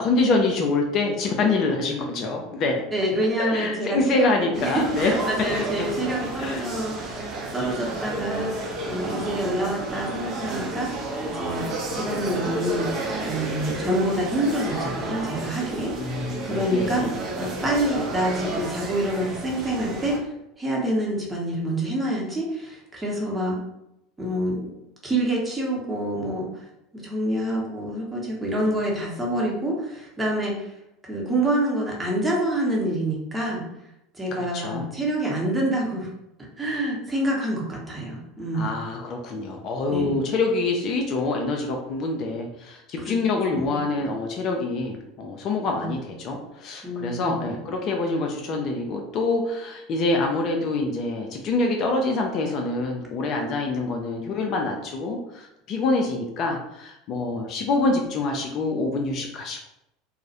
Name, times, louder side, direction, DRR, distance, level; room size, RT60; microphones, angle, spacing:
voice 1, 0.0-2.8 3.5-5.1 5.4-5.5 6.4-6.6 16.0-17.1 34.3-34.9 38.5-59.6, left 3 dB, 45° left, 2 dB, 0.3 m, -26 dB
voice 2, 2.9-11.7 11.9-12.9 13.2-17.1 17.4-20.3 20.6-23.6 24.2-24.7 25.0-26.7 26.9-30.7 31.1-33.6 34.2-36.1 36.6-38.7 39.9-40.2 43.0-43.1 43.5-44.0 45.8-45.9 46.8-47.4, right 1 dB, 15° right, -2 dB, 0.8 m, -27 dB
sound 1, 4.5-20.2, right 2 dB, 40° right, 0.5 m, -31 dB
2.2 x 2.0 x 2.7 m, 0.85 s
figure-of-eight pair, 75°, 0 cm